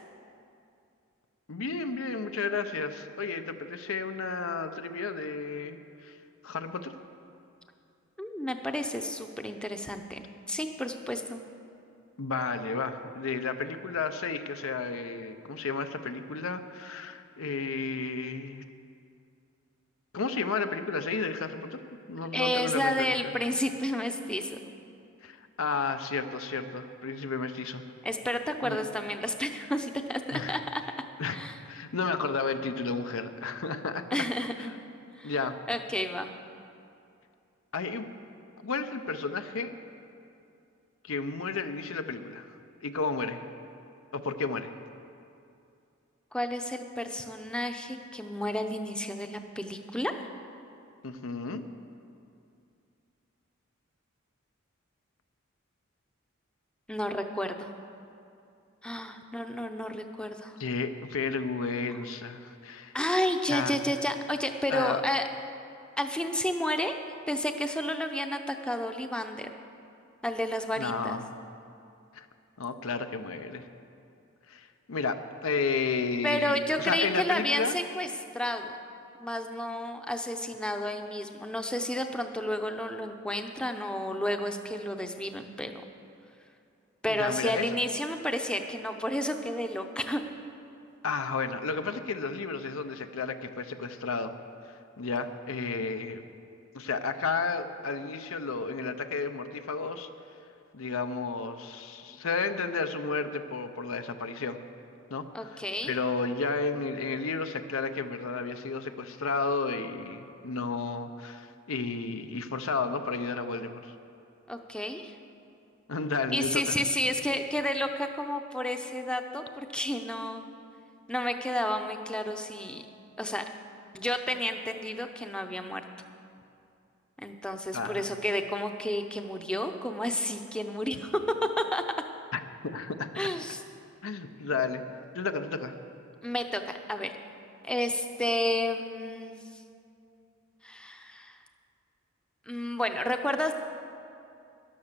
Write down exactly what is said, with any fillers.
Bien, bien, muchas gracias. Oye, ¿te apetece una trivia de Harry Potter? Me parece súper interesante. Sí, por supuesto. Vale, va. De la película seis, que o sea, eh, ¿cómo se llama esta película? Eh, ¿Cómo se llama la película seis de Harry Potter? No, no tengo Es la la mente del ahorita. príncipe mestizo. Ah, cierto, cierto. Príncipe mestizo. Espero te Mm. acuerdes también las preguntas. No me acordaba el título, mujer. Ya. Ok, va. Hay- ¿Cuál es el personaje que muere al inicio de la película? ¿Y cómo muere? ¿O por qué muere? ¿Cuál es el personaje que muere al inicio de la película? Ujú. No recuerdo. Ah, no, no, no recuerdo. Qué vergüenza. Ay, ya, ya, ya, ya. Ah, Oye, pero ah, eh, al fin sí muere. Pensé que solo lo habían atacado a Ollivander, al de las varitas. no, no, claro que muere. Mira, Pero eh, o yo sea, creí en que la lo habían película, secuestrado, más no asesinado ahí mismo. No sé si de pronto luego lo, lo encuentran o luego es que lo desviven, pero, pero ya, hacia mira, el es. inicio me parecía que no, por eso quedé loca. Ah, bueno, lo que pasa es que en los libros es donde se aclara que fue secuestrado. Ya, eh, o sea, acá al inicio, lo, en el ataque de mortífagos, digamos, se debe entender su muerte por, por la desaparición, ¿no? Ok. Pero ya en el, en el libro se aclara que en verdad había sido secuestrado y no y, y forzado, ¿no? Para ayudar a Voldemort. Ok. Dale, Y te sí, toca. sí, sí, es que quedé loca como por ese dato porque no, no me quedaba muy claro si, o sea, yo tenía entendido que no había muerto. Entonces, por eso Ah. quedé como que, que murió, como así, ¿quién murió? Dale, te toca, te toca. Me toca, a ver. Este, mm, mm, bueno, ¿recuerdas?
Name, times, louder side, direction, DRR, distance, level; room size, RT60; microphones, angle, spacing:
voice 1, 1.5-6.2 6.4-6.9 12.2-18.6 20.1-21.8 22.1-23.3 25.2-27.8 28.6-28.8 30.3-30.6 31.2-34.2 34.6-34.7 35.2-35.6 37.7-38.1 38.6-39.7 41.0-42.5 42.8-43.4 44.1-44.7 51.0-51.7 60.6-63.0 63.5-63.8 64.7-65.0 70.8-71.2 72.1-72.3 72.6-73.7 74.5-77.8 87.1-87.8 91.0-94.4 94.7-96.2 96.7-100.1 100.7-104.6 105.1-113.9 115.9-116.8 127.7-128.0 132.3-133.2 134.0-134.8 135.1-135.8, left 4 dB, 90° left, 8 dB, 0.7 m, -32 dB
voice 2, 8.2-11.4 22.3-24.6 28.0-30.8 31.3-31.6 34.1-34.7 35.2-35.3 35.7-36.3 46.3-50.1 56.9-57.7 58.8-60.6 62.9-65.2 66.0-67.0 67.3-69.5 70.2-71.2 76.2-78.1 78.3-78.7 79.2-85.7 87.0-90.2 105.3-106.0 114.5-115.1 116.3-120.5 121.1-122.8 123.2-123.4 123.9-125.8 127.2-131.8 133.2-133.6 136.2-137.1 137.6-139.5 140.6-141.4 142.5-143.5, left 1 dB, 5° left, 5 dB, 0.6 m, -31 dB
13.0 x 10.5 x 6.7 m, 2.6 s
head